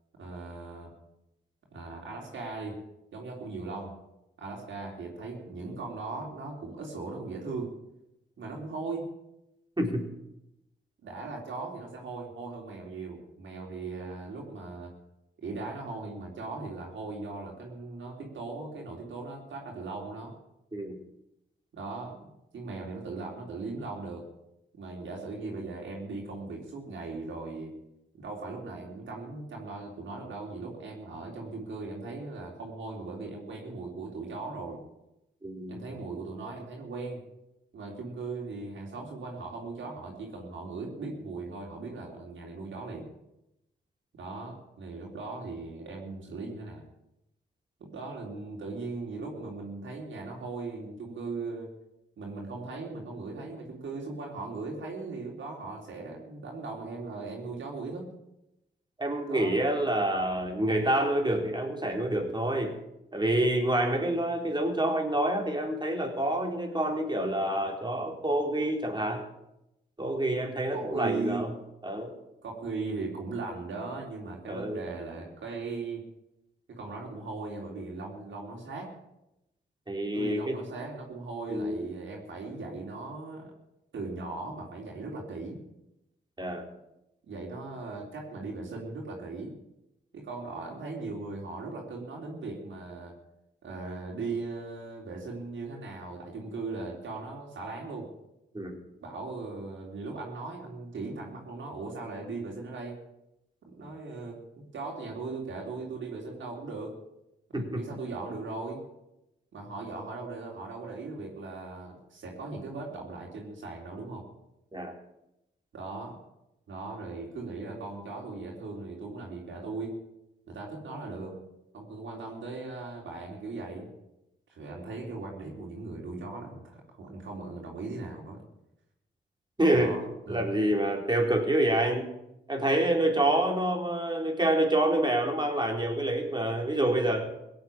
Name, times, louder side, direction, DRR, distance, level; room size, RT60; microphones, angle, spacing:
voice 1, 0.1-0.9 1.7-2.8 3.1-4.0 4.4-7.7 8.4-9.1 11.0-14.9 15.4-20.3 21.7-22.3 22.5-24.2 24.7-27.7 28.1-34.8 35.7-37.2 37.7-43.1 44.1-46.8 47.8-51.7 52.2-58.1 59.3-59.6 70.7-71.5 72.4-76.0 76.7-78.9 80.1-83.5 83.9-85.6 87.3-89.6 90.1-93.1 93.6-98.1 99.0-103.0 103.6-107.0 107.5-108.8 109.5-114.3 115.7-116.2 116.7-120.0 120.5-121.4 121.7-123.9 124.5-128.4 129.7-130.4, right 3 dB, 75° right, -1 dB, 3.6 m, -38 dB
voice 2, 35.4-35.9 59.0-62.7 63.1-69.2 70.0-71.5 71.8-72.1 74.5-74.8 79.9-80.6 81.5-81.8 86.4-86.7 98.5-98.8 107.5-107.8 114.7-114.9 129.6-130.0 130.3-132.1 132.5-137.3, right 1 dB, 20° right, 2 dB, 3.9 m, -27 dB
17.0 x 7.8 x 8.7 m, 0.89 s
supercardioid pair, 50°, 20 cm